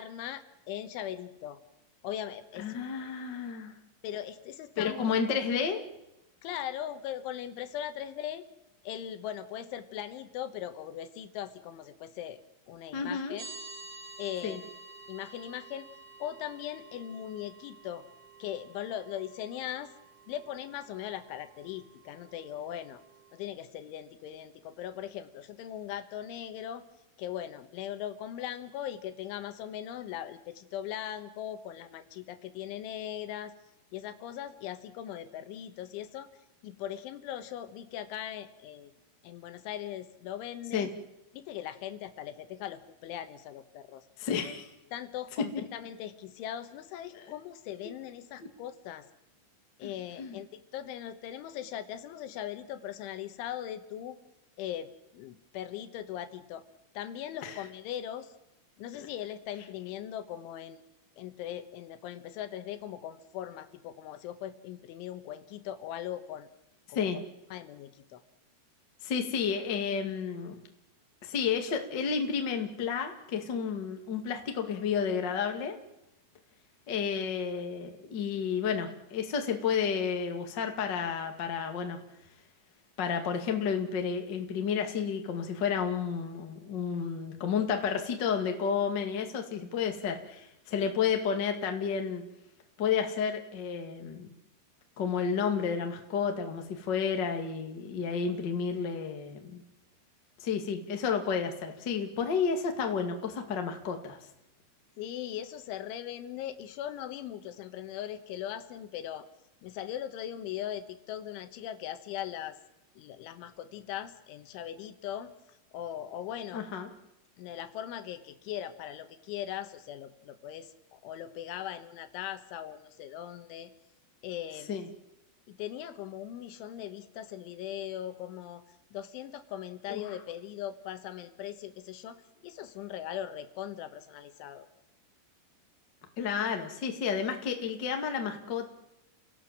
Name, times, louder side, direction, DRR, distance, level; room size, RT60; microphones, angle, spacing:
voice 1, 0.0-1.6 2.0-2.7 4.0-5.1 6.4-8.5 8.8-12.4 12.7-13.5 14.2-14.7 15.1-15.9 16.2-18.1 18.4-19.9 20.3-23.0 23.3-26.8 27.2-33.5 33.9-36.3 36.6-38.9 39.2-40.9 41.3-44.0 44.9-49.1 49.8-54.2 54.6-56.6 57.0-58.3 58.8-60.8 61.2-66.5 66.9-67.1 67.5-68.2 105.0-109.3 109.6-112.6 113.0-116.6 117.4-123.7 124.2-124.8 125.5-128.7 128.9-134.7, left 11 dB, 75° left, 10 dB, 3.5 m, -39 dB
voice 2, 2.6-3.7 4.8-5.8 12.9-13.4 14.4-14.6 40.7-40.9 44.2-44.7 45.5-45.6 47.1-47.2 48.4-48.5 49.8-49.9 50.2-50.4 57.4-57.6 66.9-67.2 69.0-70.6 71.2-75.8 76.9-82.0 83.0-92.2 92.8-94.3 95.0-99.6 100.4-104.2 116.5-116.9 124.7-124.9 129.9-130.2 136.2-138.7, left 6 dB, 50° left, 4 dB, 1.2 m, -31 dB
sound 1, 13.4-23.4, right 3 dB, 65° right, 4.4 m, -51 dB
29.5 x 17.5 x 7.5 m, 0.91 s
omnidirectional pair, 5.8 m